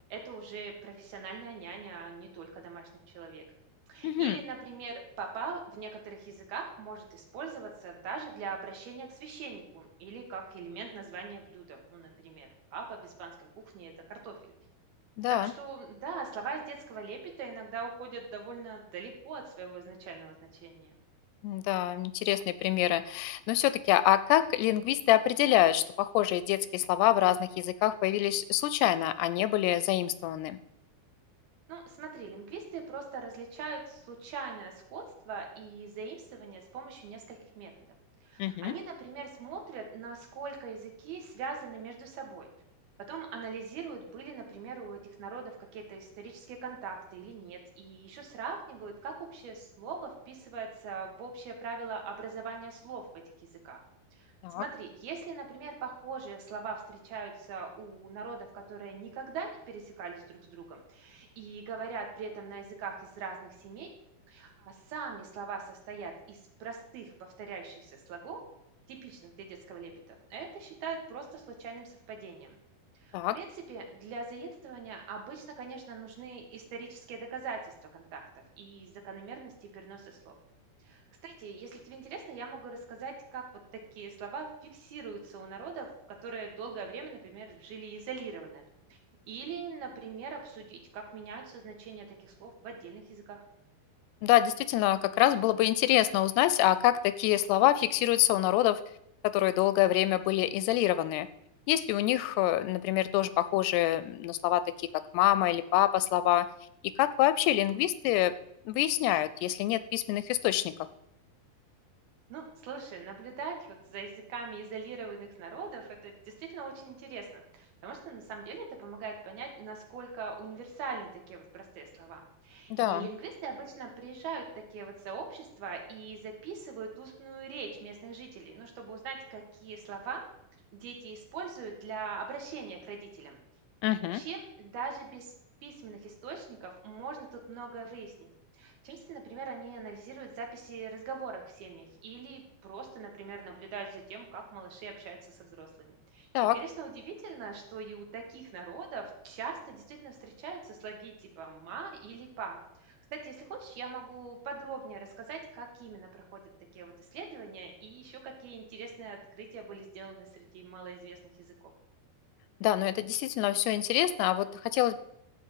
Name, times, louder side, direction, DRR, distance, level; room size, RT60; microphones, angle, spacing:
voice 1, 0.1-3.4 3.9-14.5 15.3-21.0 31.7-37.7 38.2-42.5 43.1-53.2 53.7-53.8 54.1-63.9 64.3-68.4 68.9-69.9 70.3-72.6 73.0-78.2 78.6-80.4 80.8-83.4 83.7-88.6 88.9-89.0 89.3-93.4 112.3-130.3 130.7-133.4 134.1-135.3 135.6-138.3 138.5-156.4 156.7-161.5, right 5 dB, 70° right, 2 dB, 3.6 m, -42 dB
voice 2, 4.0-4.4 15.2-15.5 21.4-30.6 38.4-38.7 54.4-54.6 73.1-73.4 94.2-98.8 99.2-101.3 101.7-104.9 105.1-106.5 107.0-108.3 108.7-110.7 122.7-123.1 133.8-134.2 146.3-146.6 162.6-165.0, left 14 dB, 85° left, 14 dB, 2.6 m, -26 dB
13.0 x 5.2 x 7.9 m, 0.80 s
omnidirectional pair, 4.8 m